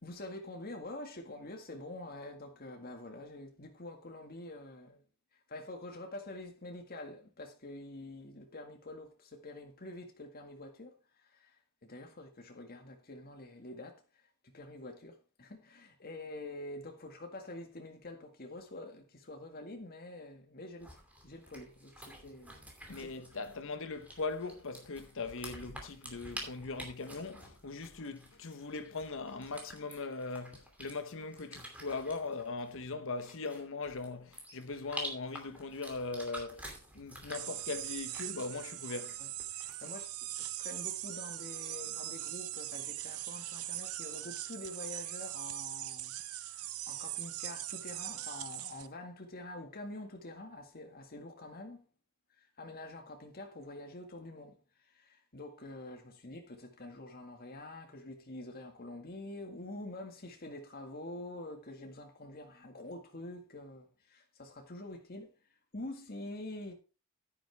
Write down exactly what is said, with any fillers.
Vous savez conduire? Ouais, ouais, je sais conduire, c'est bon. Ouais. Donc, euh, ben voilà, j'ai- du coup, en Colombie, euh, enfin, il faut que je repasse la visite médicale parce que il- le permis poids lourd se périme plus vite que le permis voiture. Et d'ailleurs, il faudrait que je regarde actuellement les, les dates du permis voiture. Et donc, il faut que je repasse la visite médicale pour qu'il reçoit, qu'il soit revalide, mais, mais j'ai le, j'ai le poids lourd. Donc, c'était- Mais t'as t'as demandé le poids lourd parce que t'avais l'optique de conduire des camions ou juste tu, tu voulais prendre un maximum, euh, le maximum que tu pouvais avoir euh, en te disant bah si à un moment j'ai en- j'ai besoin ou envie de conduire euh, n'importe quel véhicule, bah au moins je suis couvert. Ben, moi, je, je traîne beaucoup dans des, dans des groupes. Enfin, j'ai créé un forum sur Internet qui regroupe tous les voyageurs en, en camping-car tout-terrain, enfin en, en van tout-terrain ou camion tout-terrain, assez, assez lourd quand même, aménagé en camping-car pour voyager autour du monde. Donc, euh, je me suis dit peut-être qu'un jour j'en aurai un, que je l'utiliserai en Colombie, ou même si je fais des travaux, euh, que j'ai besoin de conduire un gros truc, euh, ça sera toujours utile. Ou si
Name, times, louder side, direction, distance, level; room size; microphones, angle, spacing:
voice 1, 0.0-5.0 5.5-14.0 14.4-23.1 39.2-39.3 39.5-46.1 46.5-51.8 52.4-54.6 54.8-65.3 65.7-66.7, left 2 dB, 45° left, 1.8 m, -46 dB
sound 1, 20.8-40.0, right 1 dB, 5° right, 2.7 m, -49 dB
voice 2, 22.9-36.7 36.9-39.2, left 3 dB, 60° left, 1.0 m, -40 dB
sound 2, 37.3-48.9, right 14 dB, 80° right, 0.7 m, -41 dB
10.0 x 9.7 x 3.4 m
head